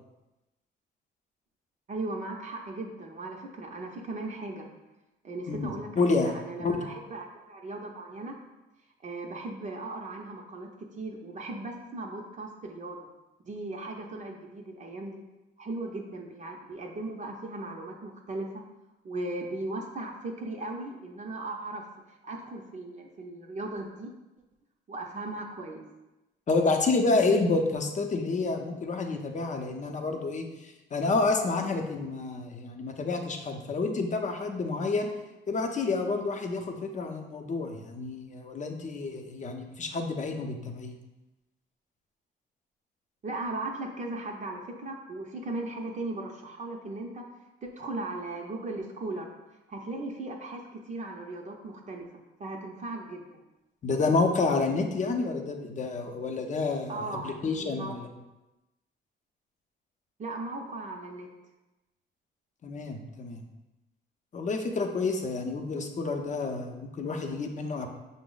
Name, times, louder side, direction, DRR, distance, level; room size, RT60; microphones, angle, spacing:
voice 1, 1.9-4.7 5.2-8.4 9.0-13.1 13.4-15.2 15.6-18.6 19.0-21.9 22.2-24.1 24.9-25.8 43.2-47.2 47.6-49.3 49.7-52.1 52.4-53.4 56.9-57.9 60.2-61.3, right 2 dB, 40° right, 0 dB, 0.6 m, -37 dB
voice 2, 5.5-6.8 26.5-35.1 35.5-40.9 53.8-58.0 62.6-63.4 64.3-67.9, left 3 dB, 40° left, 4 dB, 0.6 m, -29 dB
5.9 x 2.0 x 3.8 m, 1.0 s
cardioid pair, 90°, 20 cm